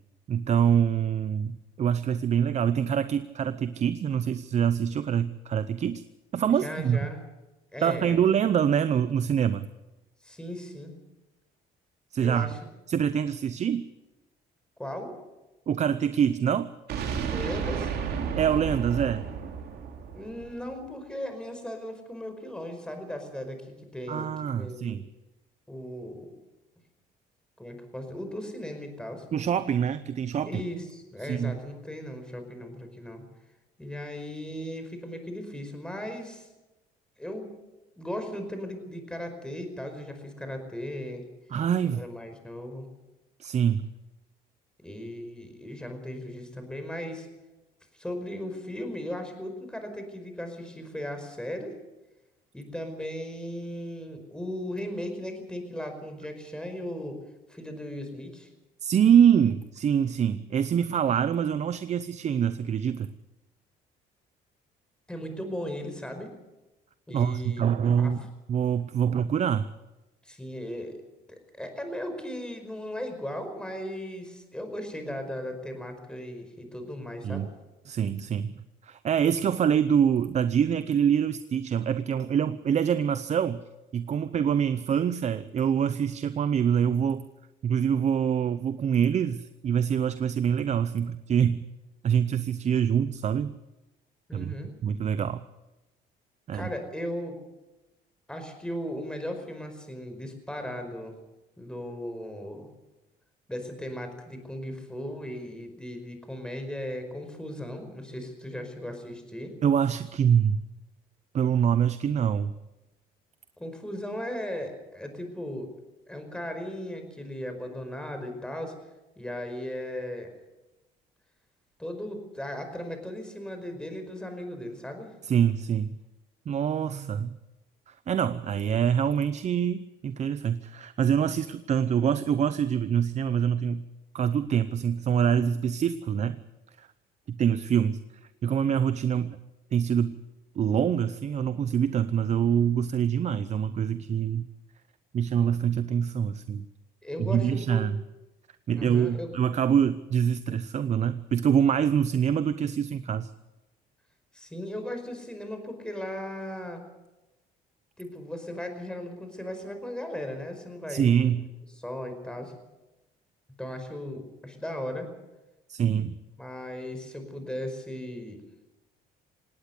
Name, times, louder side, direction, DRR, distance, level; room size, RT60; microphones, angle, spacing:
voice 1, 0.3-6.0 6.3-7.1 7.8-9.7 12.1-12.5 12.9-13.9 15.7-16.7 18.3-19.2 24.1-25.0 29.3-30.7 31.2-31.6 41.5-42.1 43.4-43.9 58.8-63.1 67.1-68.2 68.5-69.7 77.2-77.5 77.9-78.5 78.8-83.6 83.9-87.2 87.6-91.7 92.0-93.6 94.3-94.5 94.8-95.4 96.5-96.7 109.6-110.6 111.3-112.5 125.2-125.9 126.5-127.4 127.9-133.8 134.1-136.4 136.8-136.9 137.3-138.0 138.4-139.4 139.7-140.2 140.6-144.5 145.1-146.6 147.2-148.0 148.7-153.3 160.9-161.5 165.7-166.1, right 8 dB, 40° right, 13 dB, 0.8 m, -25 dB
voice 2, 6.5-7.2 7.7-8.2 10.2-11.0 12.2-12.6 14.8-15.2 17.3-17.9 20.1-24.9 25.7-26.4 27.6-29.3 30.4-33.2 33.8-36.5 37.2-37.6 38.0-41.2 41.8-42.9 44.8-47.3 47.9-51.8 52.5-57.2 57.5-58.5 65.1-66.3 67.1-68.1 70.2-71.0 71.3-77.5 94.3-94.7 96.5-97.4 98.3-101.1 101.6-102.7 103.5-109.6 113.6-115.7 116.1-118.8 119.2-120.3 121.8-125.1 147.0-147.9 148.7-149.3 154.3-156.8 158.0-161.3 161.8-162.5 163.6-165.1 166.4-168.4, left 1 dB, 5° left, 6 dB, 5.0 m, -37 dB
sound 1, 16.9-20.8, right 7 dB, 70° right, 3.2 m, -32 dB
18.5 x 18.5 x 8.3 m, 1.0 s
cardioid pair, 110°, 17 cm